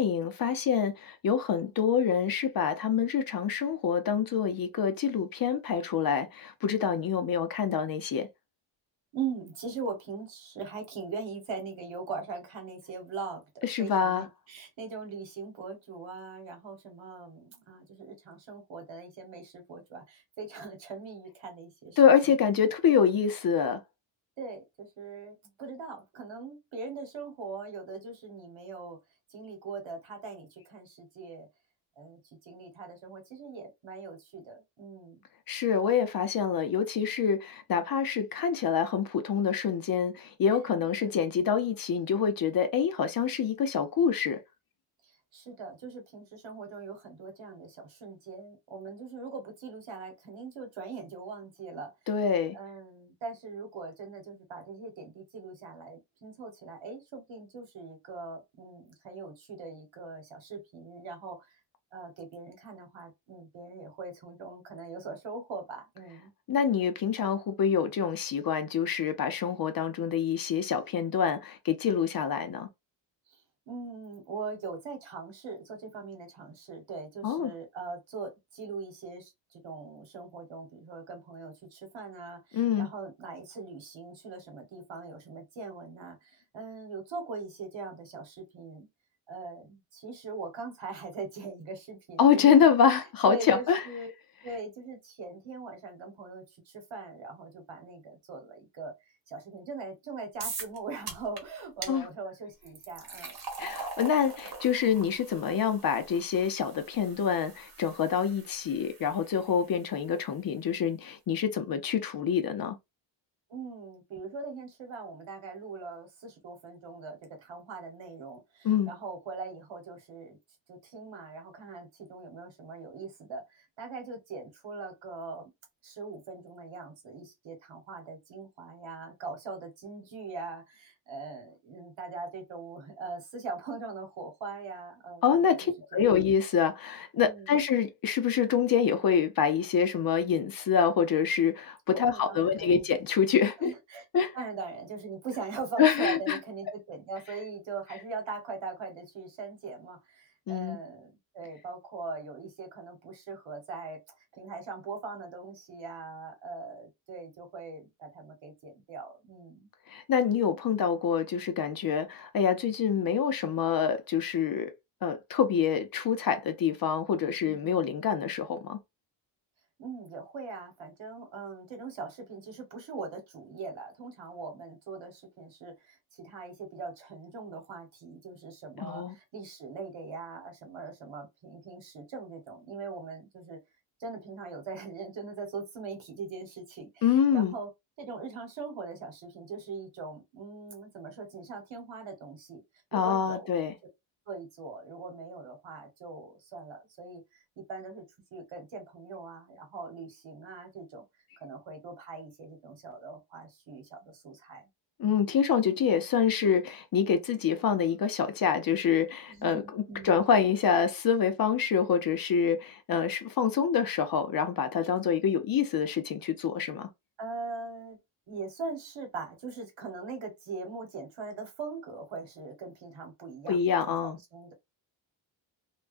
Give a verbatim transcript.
电影发现有很多人是把他们日常生活当做一个纪录片拍出来，不知道你有没有看到那些？嗯，其实我平时还挺愿意在那个油管儿上看那些 vlog 的，是就是那吧？那种旅行博主啊，然后什么啊，就是日常生活的一些美食博主啊，非常沉迷于看的一些对，视频。而且感觉特别有意思。对，就是不知道，可能别人的生活有的就是你没有经历过的，他带你去看世界，呃，去经历他的生活，其实也蛮有趣的。嗯。是，我也发现了，尤其是哪怕是看起来很普通的瞬间，也有可能是剪辑到一起，你就会觉得，哎，好像是一个小故事。是的，就是平时生活中有很多这样的小瞬间，我们就是如果不记录下来，肯定就转眼就忘记了。对。嗯，但是如果真的就是把这些点滴记录下来，拼凑起来，哎，说不定就是一个嗯很有趣的一个小视频，然后呃给别人看的话，嗯，别人也会从中可能有所收获吧。嗯。那你平常会不会有这种习惯，就是把生活当中的一些小片段给记录下来呢？嗯，我有在尝试做这方面的尝试，对，就哦。是呃，做记录一些是这种生活中，比如说跟朋友去吃饭啊，然嗯。后哪一次旅行去了什么地方，有什么见闻呐、嗯，有做过一些这样的小视频。呃，其实我刚才还在剪一个视频，哦，就是真的吗？好对，巧。就是对，就是前天晚上跟朋友去吃饭，然后就把那个做了一个小视频，正在正在加字幕，然后我我说我休息一下，嗯。呃那就是你是怎么样把这些小的片段整合到一起，然后最后变成一个成品，就是你是怎么去处理的呢？嗯，比如说那天吃饭，我们大概录了四十多分钟的这个谈话的内容，然嗯。后回来以后就是就听嘛，然后看看其中有没有什么有意思的，大概就剪出了个十五分钟的样子，一些谈话的精华呀，搞笑的金句呀，呃，嗯，大家这种呃思想碰撞的火花呀，呃，哦，大那听概就是这很有样。意思啊。那但嗯。是是不是中间也会把一些什么隐私啊，或者是不太哦，好的问题给当然当然。剪出去？当然当然，就是你不想要放出来的，你肯定就剪掉，所以就还是要大块大块的去删减嘛。嗯。嗯，对，包括有一些可能不适合在平台上播放的东西呀，呃，对，就会把它们给剪掉，嗯。那你有碰到过就是感觉，哎呀，最近没有什么就是，呃，特别出彩的地方，或者是没有灵感的时候吗？嗯，也会啊，反正嗯，这种小视频其实不是我的主业了。通常我们做的视频是其他一些比较沉重的话题，就是什么哦。历史类的呀，什么什么评评时政这种。因为我们就是真的平常有在很认真的在做自媒体这件事情，然嗯。后这种日常生活的小视频就是一种嗯，怎么说锦上添花的东西。如果啊，有对。就做一做，如果没有的话就算了。所以一般都是出去跟见朋友啊，然后旅行啊这种，可能会多拍一些这种小的花絮、小的素材。嗯，听上去这也算是你给自己放的一个小假，就是，呃，转换一下思维方式，或者是，呃，是放松的时候，然后把它当做一个有意思的事情去做，是吗？呃，也算是吧，就是可能那个节目剪出来的风格会是跟平常不一不一样，会是放样啊。松的。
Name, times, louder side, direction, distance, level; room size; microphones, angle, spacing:
voice 1, 0.0-8.3 13.6-14.3 22.0-23.8 35.5-44.4 52.1-52.6 66.5-72.7 77.2-77.5 82.5-82.9 92.2-93.8 101.9-102.1 103.6-112.8 118.6-118.9 135.2-143.7 144.1-144.3 145.8-146.4 150.5-150.8 159.9-164.7 165.0-168.8 178.8-179.1 187.0-187.5 192.9-193.7 205.0-216.9 223.5-224.2, left 7 dB, 50° left, 0.5 m, -26 dB
voice 2, 9.1-13.4 13.8-22.4 24.4-29.0 29.3-31.5 32.0-35.2 41.0-41.3 45.3-51.9 52.5-61.6 61.9-66.3 73.3-73.4 73.7-88.9 89.3-92.7 93.3-94.1 94.4-98.9 99.3-103.7 113.5-120.4 120.7-125.5 125.8-136.1 137.2-137.5 141.9-142.8 143.6-144.0 144.3-154.0 154.4-159.7 167.4-168.0 169.8-183.6 184.0-187.7 188.0-192.6 192.9-193.5 194.3-198.0 198.3-201.0 201.4-204.7 205.0-205.1 209.3-210.2 217.2-218.0 218.3-223.6 223.8-224.5, right 4 dB, 70° right, 1.2 m, -41 dB
sound 1, 100.4-100.8 101.1-101.4 101.8-101.9 102.6-109.8, right 4 dB, 50° right, 1.1 m, -42 dB
2.3 x 2.2 x 2.4 m
cardioid pair, 90°, 47 cm